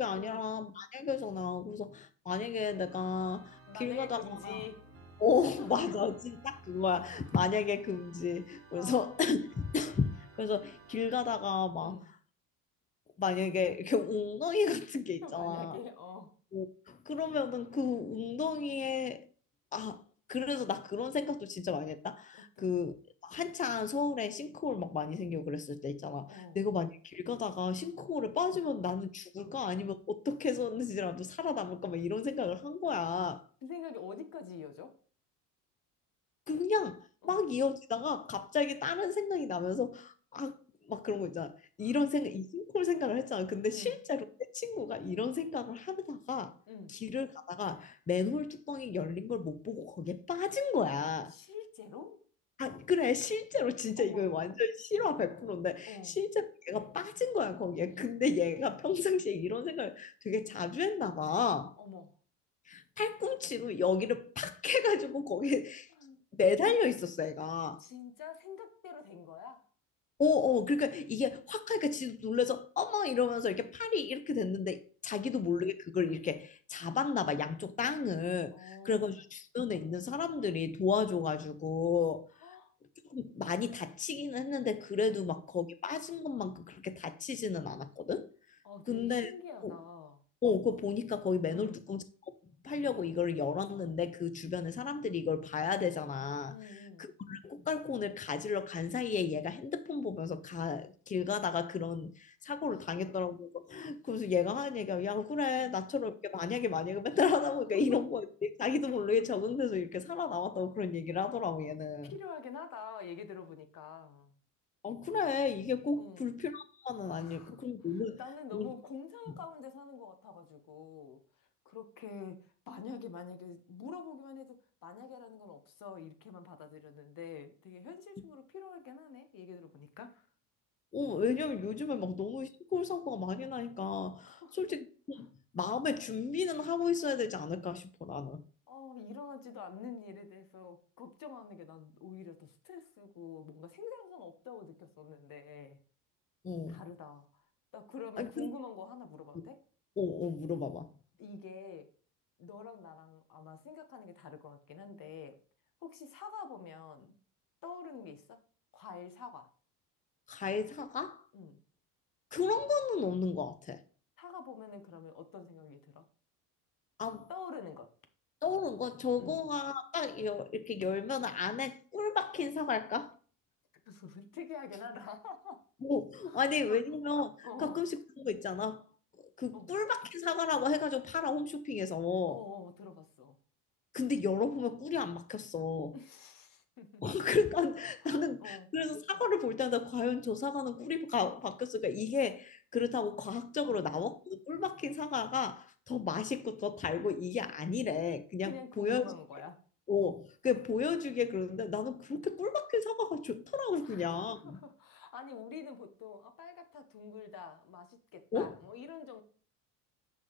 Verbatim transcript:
그게 아니라 만약에서 나오고서 만약에 내가 길 만약에 가다가 금지. 오 맞아 진짜 딱 그거야 만약에 금지 그래서 그래서 길 가다가 막 응. 만약에 이렇게 웅덩이 같은 게 있잖아 만약에 어. 어, 그러면은 그 웅덩이에 아 그래서 나 그런 생각도 진짜 많이 했다. 어떤 그 한참 서울에 싱크홀 막 많이 생기고 그랬을 때 있잖아. 어. 내가 만약에 길 가다가 싱크홀에 빠지면 나는 죽을까? 아니면 어떻게 해서든지라도 살아남을까? 막 이런 생각을 한 거야. 그 생각이 어디까지 이어져? 그냥 어. 막 이어지다가 갑자기 다른 생각이 나면서 아, 막 그런 거 있잖아. 이런 생각, 이 싱크홀 생각을 했잖아. 근데 응. 실제로 내 친구가 이런 생각을 하다가 응. 길을 가다가 맨홀 뚜껑이 열린 걸 못 보고 거기에 빠진 거야. 실제로? 아, 그래. 실제로 진짜 이거 어머. 완전 실화 백 퍼센트인데 어. 실제로 얘가 빠진 거야, 거기에. 근데 얘가 평상시에 이런 생각을 되게 자주 했나 봐. 어머. 팔꿈치로 여기를 팍 해가지고 거기에 매달려 있었어, 얘가. 진짜 생각대로 된 거야? 어, 어, 그러니까 이게 확 하니까 지도 놀라서 어머 이러면서 이렇게 팔이 이렇게 됐는데 자기도 모르게 그걸 이렇게 잡았나 봐, 양쪽 땅을. 어. 그래가지고 주변에 있는 사람들이 도와줘가지고 조금 많이 다치기는 했는데 그래도 막 거기 빠진 것만큼 그렇게 다치지는 않았거든? 아, 되게 근데 어, 신기하다. 어, 그거 보니까 거기 맨홀 응. 뚜껑 팔려고 이걸 열었는데 그 주변에 사람들이 이걸 봐야 되잖아. 응. 그거를 꽃갈콘을 가지러 간 사이에 얘가 핸드폰 보면서 가, 길 가다가 그런 사고를 당했더라고. 그래서 얘가 하는 얘기가 야 그래 나처럼 이렇게 만약에 만약에 맨날 하다 보니까 이런 거 자기도 모르게 적응돼서 이렇게 살아남았다고 그런 얘기를 하더라고 얘는. 필요하긴 하다. 얘기 들어보니까. 어 그래 이게 꼭 응. 불필요한 건 아니고 그럼 나는 너무 너무 공상 가운데 사는 것 같아가지고 그렇게 만약에 만약에 물어보기만 해도 만약에라는 건 없어 이렇게만 받아들였는데 되게 현실적으로 필요하긴 하네. 얘기 들어보니까. 어, 왜냐면 요즘에 막 너무 시골 사고가 많이 나니까 솔직히 마음의 준비는 하고 있어야 되지 않을까 싶어 나는. 어, 일어나지도 않는 일에 대해서 걱정하는 게 난 오히려 더 스트레스고 뭔가 생산성 없다고 느꼈었는데 어. 다르다. 나 그러면 아니 그, 궁금한 거 하나 물어봐도 돼? 어, 어, 물어봐봐. 이게 너랑 나랑 아마 생각하는 게 다를 것 같긴 한데 혹시 사과 보면 떠오르는 게 있어? 과일 사과. 과일 사과? 응. 그런 거는 없는 것 같아. 사과 보면은 그러면 어떤 생각이 들어? 아, 떠오르는 것. 떠오른 거 응. 저거가 딱 여- 이렇게 열면 안에 꿀 박힌 사과일까? 특이하긴 하다. 뭐, 아니, 왜냐면 어, 가끔씩 그런 거 있잖아. 그 어, 꿀 박힌 사과라고 해가지고 팔아, 어, 홈쇼핑에서. 어, 들어봤어. 근데 열어보면 꿀이 안 박혔어. 그러니까 나는 어, 그래서 사과를 볼 때마다 과연 저 사과는 꿀이 가- 바뀌었을까? 이게 그렇다고 과학적으로 나왔거든. 꿀 박힌 사과가 더 맛있고 더 달고 이게 아니래. 그냥 그냥 보여주, 궁금한 거야. 어, 그냥 보여주게 그러는데 나는 그렇게 꿀 박힌 사과가 좋더라고 그냥. 아니, 우리는 보통 아, 빨갛다, 둥글다, 맛있겠다, 어? 뭐 이런 정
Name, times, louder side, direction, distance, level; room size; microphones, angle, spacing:
voice 1, 0.0-4.6 5.2-12.0 13.2-15.8 16.5-19.2 19.7-20.0 20.3-23.0 23.2-33.4 36.5-40.6 40.8-41.5 41.8-44.2 44.5-46.5 46.9-51.3 52.6-61.7 62.7-65.9 66.3-67.8 70.2-82.3 83.1-88.3 88.9-89.3 89.6-89.8 90.4-92.0 92.6-96.6 97.3-112.1 114.8-118.2 118.5-118.7 130.9-135.3 135.5-138.4 146.4-146.8 148.2-148.5 150.0-150.9 160.3-161.2 162.3-163.8 167.0-167.3 168.4-173.1 175.8-178.8 179.4-182.4 183.9-185.9 187.0-199.1 199.9-204.6 208.3-208.5, left 6 dB, 15° left, 0.6 m, -33 dB
Organ, 2.6-11.7, right 3 dB, 30° right, 1.3 m, -56 dB
voice 2, 3.7-4.9 5.6-6.1 8.7-9.1 11.8-12.1 15.2-16.4 22.3-22.7 26.3-26.7 29.4-29.6 33.6-34.9 37.2-37.4 41.8-42.0 43.7-44.0 46.7-47.0 51.3-52.2 54.0-54.3 55.8-56.2 61.8-62.1 66.0-66.2 67.8-69.6 75.1-75.3 78.5-79.2 82.4-82.7 85.1-85.3 88.6-90.2 91.5-91.8 96.5-97.1 102.7-103.0 105.5-105.7 107.7-108.0 112.1-114.3 116.0-116.3 117.2-117.6 117.9-121.2 121.6-124.6 124.8-130.3 131.9-132.2 134.2-134.8 138.7-145.8 146.7-147.3 147.7-149.6 151.2-151.9 152.4-155.4 155.8-157.1 157.6-158.4 158.7-159.5 161.3-161.6 164.2-166.0 167.3-167.9 169.2-169.4 173.9-175.6 176.2-176.8 177.4-177.8 179.5-179.7 182.3-183.3 185.9-187.0 188.0-188.7 193.6-193.8 198.4-199.6 202.1-202.3 203.8-209.2, left 7 dB, 45° left, 1.3 m, -47 dB
6.1 x 5.7 x 3.1 m
hypercardioid pair, 70°, 46 cm